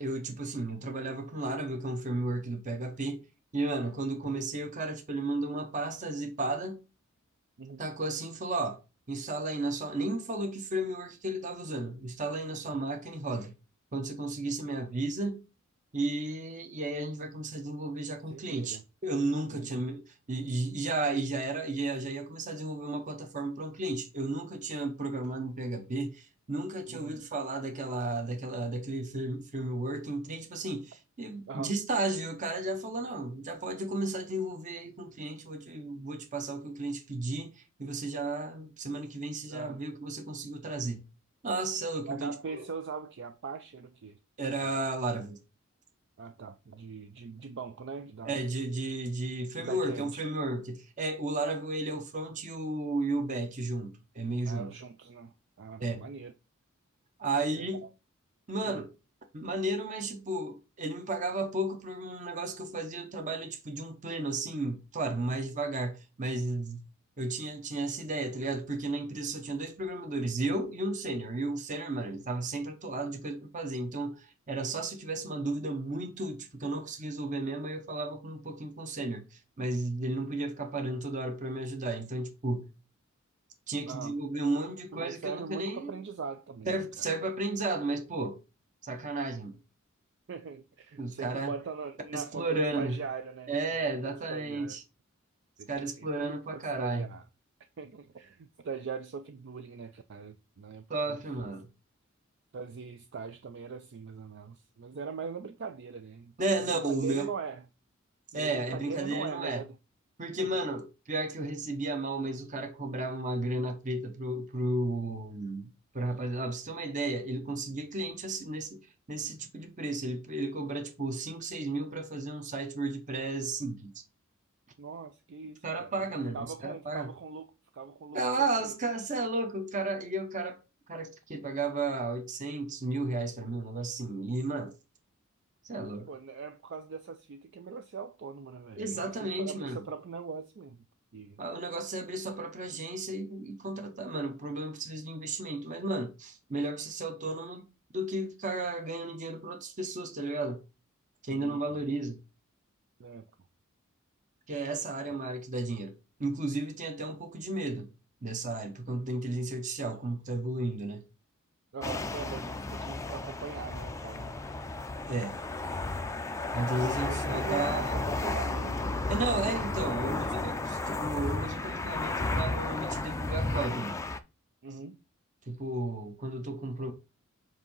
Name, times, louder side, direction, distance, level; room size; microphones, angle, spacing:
voice 1, 0.0-3.2 3.5-6.8 7.8-8.8 9.1-13.5 13.9-15.4 15.9-41.0 41.4-42.6 44.4-45.4 48.2-54.7 55.8-56.0 57.2-57.8 58.5-58.9 59.3-66.8 67.2-82.7 83.7-86.0 86.7-88.4 88.8-89.6 91.0-91.5 92.1-93.0 93.5-94.8 95.7-97.1 100.9-101.7 106.4-107.3 108.3-109.6 110.2-115.7 115.9-118.8 119.1-123.9 125.6-127.1 128.1-130.6 130.9-134.7 135.6-136.1 138.8-139.8 141.4-147.6 147.9-150.6 151.2-152.2 154.5-155.9 156.2-157.9 158.2-161.0 165.1-165.4 166.5-168.0 169.1-174.0 175.5-176.9, right 2 dB, 35° right, 0.9 m, -33 dB
voice 2, 18.3-18.8 19.5-19.7 26.9-27.2 31.5-31.8 39.5-39.8 42.0-44.2 46.2-48.4 49.5-50.2 51.4-51.6 54.5-56.3 57.6-57.7 58.6-58.8 83.9-84.1 84.9-87.0 90.3-93.5 94.0-94.8 95.6-97.2 97.8-101.2 102.5-107.6 108.3-109.8 110.4-110.5 124.8-128.2 128.6-128.7 136.1-140.8 141.1-141.4 151.3-151.8 153.0-153.3 155.1-155.2 161.7-164.3 167.0-169.7 174.6-175.0, right 5 dB, 60° right, 0.4 m, -41 dB
sound 1, 161.8-174.2, left 2 dB, 15° left, 0.4 m, -33 dB
7.3 x 2.7 x 5.3 m
head